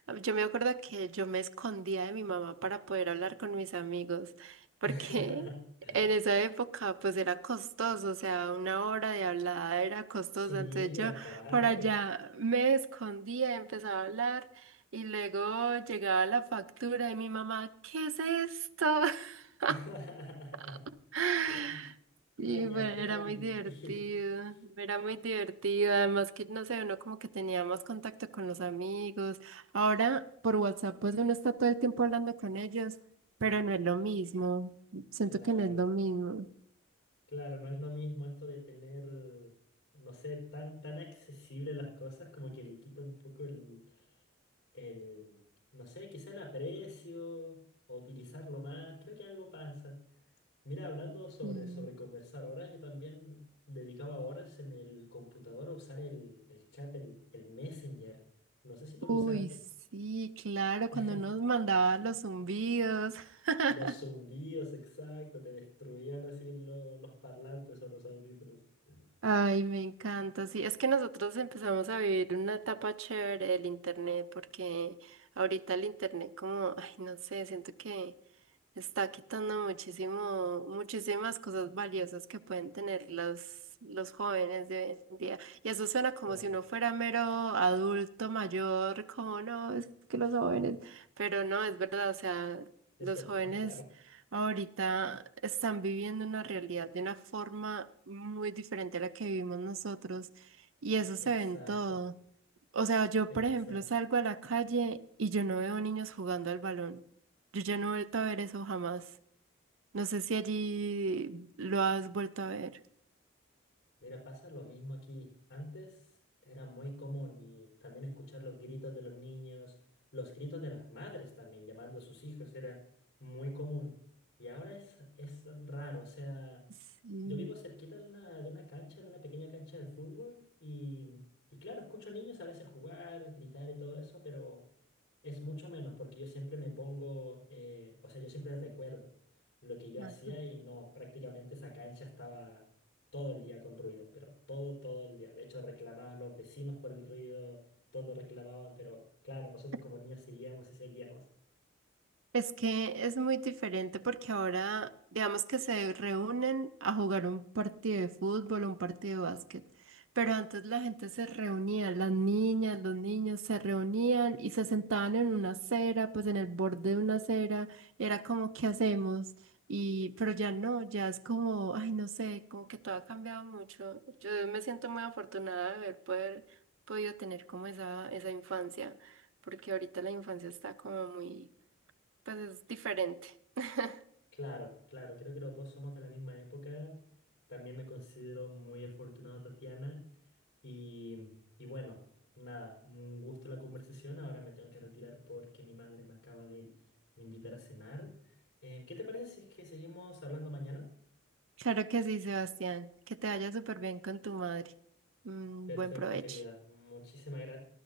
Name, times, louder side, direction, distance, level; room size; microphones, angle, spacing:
voice 1, 0.0-5.5 5.9-11.1 11.5-19.8 21.1-21.9 22.4-32.9 33.4-36.5 51.4-51.9 59.1-59.5 59.9-63.9 69.2-75.1 75.4-78.1 78.8-83.4 83.8-89.8 90.1-92.7 93.0-93.7 94.3-100.3 100.8-102.1 102.7-107.0 107.5-109.1 109.9-112.8 127.0-127.5 140.0-140.1 152.3-159.6 160.2-169.3 169.7-176.4 176.9-178.9 179.5-181.5 182.3-184.0 201.6-204.7 205.2-206.4, right 4 dB, 80° right, 0.6 m, -33 dB
voice 2, 4.8-6.0 10.3-11.9 19.7-20.8 21.5-21.8 22.4-24.1 35.3-35.9 37.3-39.5 39.9-44.0 44.7-45.4 45.7-47.6 47.9-50.0 50.6-58.2 58.6-59.6 60.9-61.2 63.7-69.0 86.3-86.5 93.0-93.9 101.2-102.0 103.3-103.4 103.7-103.8 114.0-116.0 116.4-119.8 120.1-122.8 123.2-124.0 124.4-126.6 127.2-131.2 131.5-134.6 135.2-139.1 139.6-142.6 143.1-147.6 147.9-151.2 184.3-187.0 187.5-190.0 190.6-192.0 192.4-196.7 197.2-198.1 198.6-200.9 205.7-207.6, left 1 dB, 75° left, 4.2 m, -44 dB
18.5 x 12.0 x 2.6 m
head